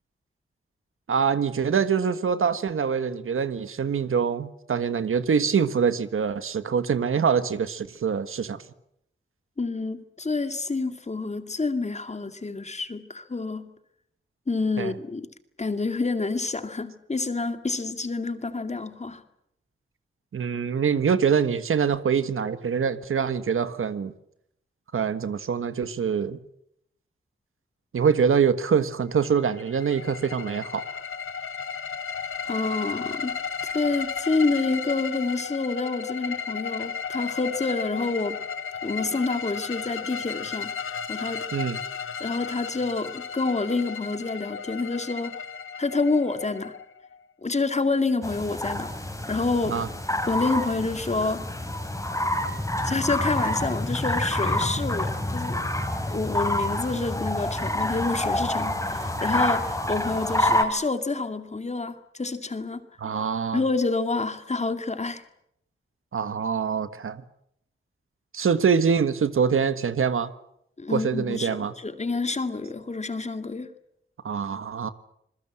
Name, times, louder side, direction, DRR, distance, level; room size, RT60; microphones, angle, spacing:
voice 1, 1.1-8.6 14.8-14.9 20.3-24.1 24.9-26.4 27.9-30.8 41.5-41.8 49.7-49.9 63.0-63.6 66.1-67.2 68.3-70.3 70.9-71.7 74.2-74.9, right 6 dB, 75° right, 12 dB, 1.6 m, -24 dB
voice 2, 9.6-13.7 14.5-15.3 15.6-19.2 32.4-33.4 33.6-38.4 38.8-40.7 41.1-41.5 42.2-45.4 45.8-46.7 47.4-48.9 49.3-49.8 50.3-51.5 52.8-55.6 56.1-62.8 63.5-65.2 70.8-73.7, left 3 dB, 30° left, 9 dB, 2.3 m, -28 dB
sound 1, 29.3-47.2, left 6 dB, 75° left, 1.5 m, -34 dB
sound 2, 48.2-60.6, left 1 dB, 15° left, 4.1 m, -27 dB
27.5 x 21.5 x 7.8 m, 0.76 s
wide cardioid pair, 90°, 21 cm